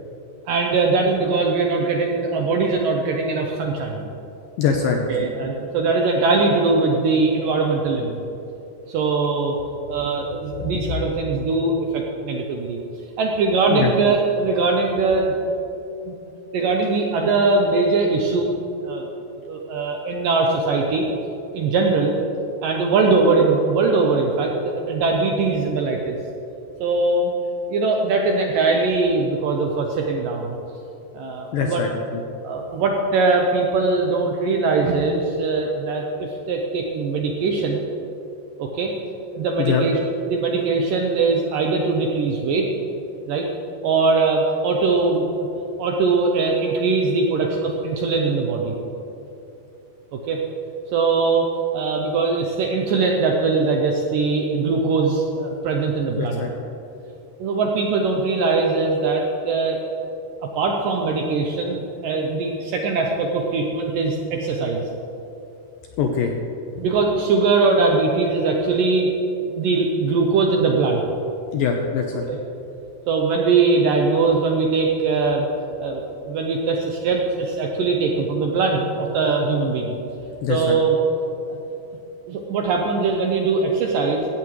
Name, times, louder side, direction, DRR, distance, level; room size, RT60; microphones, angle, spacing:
voice 1, 0.5-4.1 5.1-8.3 8.9-9.6 9.9-12.8 13.2-15.4 16.0-16.2 16.5-18.5 18.8-19.1 19.5-21.1 21.5-22.2 22.6-26.2 26.8-27.3 27.7-30.6 31.1-31.8 32.4-37.8 38.6-38.9 39.3-40.0 40.3-42.7 43.3-43.5 43.8-45.5 45.8-48.8 50.1-50.4 50.9-51.5 51.7-56.4 57.4-59.8 60.4-64.9 66.8-69.1 69.4-71.1 72.3-72.4 73.1-75.5 75.8-80.0 80.5-81.0 82.3-84.3, right 4 dB, 75° right, 1 dB, 2.1 m, -21 dB
voice 2, 4.6-5.3 9.9-10.0 10.6-11.0 13.7-13.9 31.5-32.2 39.6-39.9 56.2-56.5 66.0-66.3 71.5-72.3 80.4-80.8, left 6 dB, 75° left, 2 dB, 2.1 m, -23 dB
17.0 x 13.5 x 3.2 m, 2.9 s
omnidirectional pair, 4.8 m